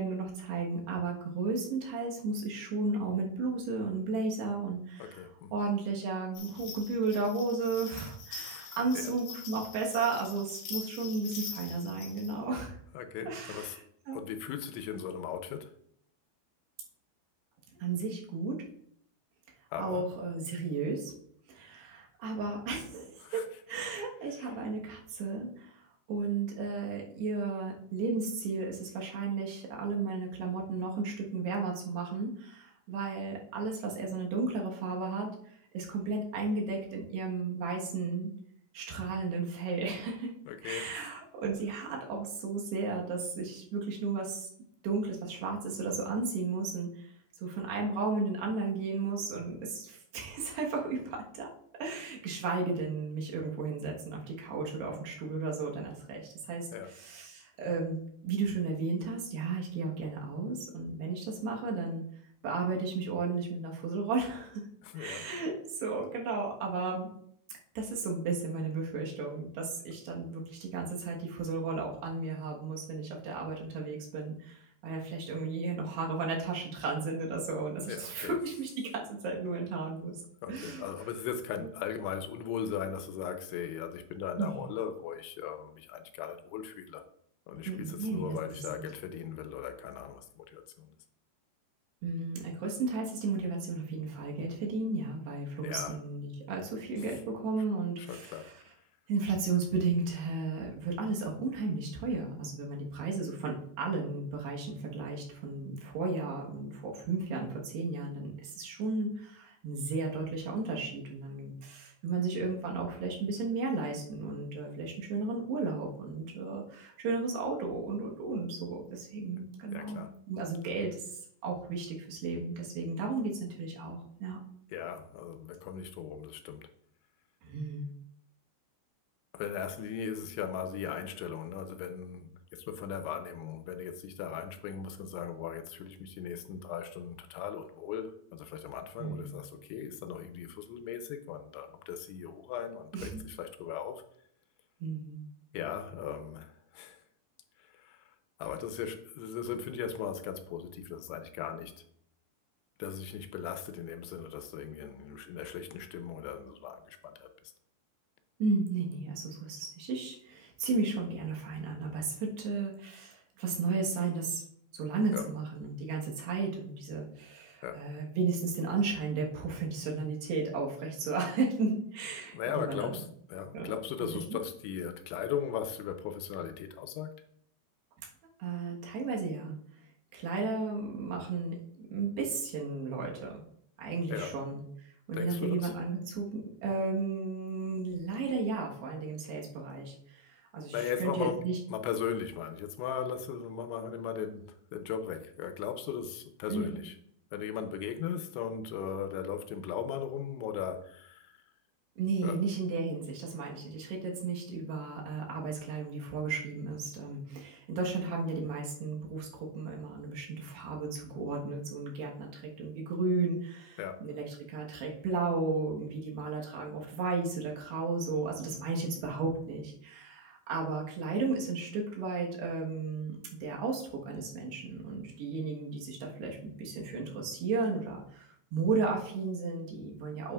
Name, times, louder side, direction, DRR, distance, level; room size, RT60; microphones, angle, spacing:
voice 1, 0.0-5.3 5.5-12.8 13.2-13.7 14.1-14.2 17.8-18.6 19.8-21.1 21.5-35.3 35.7-38.3 38.7-40.3 40.6-44.5 44.8-47.1 47.4-51.5 51.8-62.0 62.4-64.7 64.9-67.1 67.7-80.2 80.5-80.9 81.6-81.7 84.4-84.6 87.7-88.6 92.0-98.5 99.1-121.0 121.4-124.4 127.4-127.9 139.0-139.4 142.9-143.2 144.8-145.2 158.4-164.4 164.7-172.9 173.5-174.1 178.4-179.5 180.1-183.4 183.8-191.6 196.5-196.8 202.0-230.3, right 4 dB, 70° right, -1 dB, 3.3 m, -34 dB
voice 2, 5.0-5.5 8.4-9.1 12.9-13.8 14.1-15.7 19.7-20.0 23.2-23.5 24.4-24.5 40.5-41.1 56.7-56.9 64.8-65.2 77.9-78.4 80.4-87.0 87.5-90.9 95.6-96.0 98.0-98.7 119.7-120.1 124.7-126.7 129.3-144.0 145.5-147.0 147.6-148.0 148.4-151.7 152.8-157.3 165.1-165.2 167.6-167.8 172.3-177.1 184.1-184.4 185.1-185.7 190.7-191.4 191.7-194.4 194.7-196.9 197.3-201.4 202.2-202.4 213.8-214.0, left 8 dB, 90° left, 8 dB, 3.1 m, -38 dB
sound 1, 6.4-12.3, left 5 dB, 75° left, 3.9 m, -44 dB
8.8 x 8.5 x 2.4 m, 0.66 s
omnidirectional pair, 5.2 m